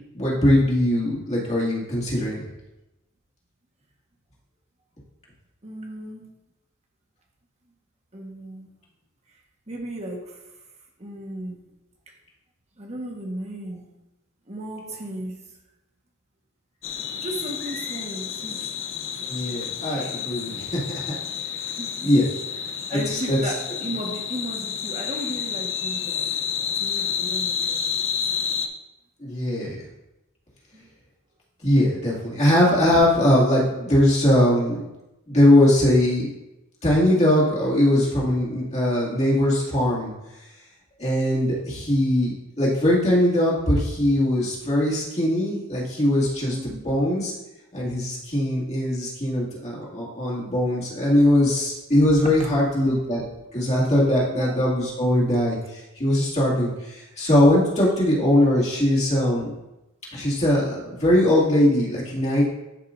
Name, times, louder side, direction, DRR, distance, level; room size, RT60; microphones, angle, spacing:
voice 1, 0.1-2.4 19.3-21.2 22.0-22.2 22.9-23.4 29.2-29.8 31.6-34.8 35.3-36.3 36.8-40.1 41.0-46.6 46.8-47.3 47.7-53.2 53.5-59.5 60.1-62.4, left 1 dB, 35° left, -6 dB, 2.3 m, -21 dB
voice 2, 5.6-6.2 8.1-8.7 9.7-10.4 11.0-11.6 12.1-12.2 12.8-13.8 14.5-15.4 17.2-18.6 21.8-22.1 22.9-26.4 26.8-27.8 30.7-30.8 46.5-46.8 52.2-52.5 54.3-54.7, right 1 dB, 30° right, 0 dB, 1.4 m, -35 dB
sound 1, 16.8-28.7, left 7 dB, 65° left, 0.8 m, -30 dB
12.0 x 5.5 x 2.6 m, 0.96 s
head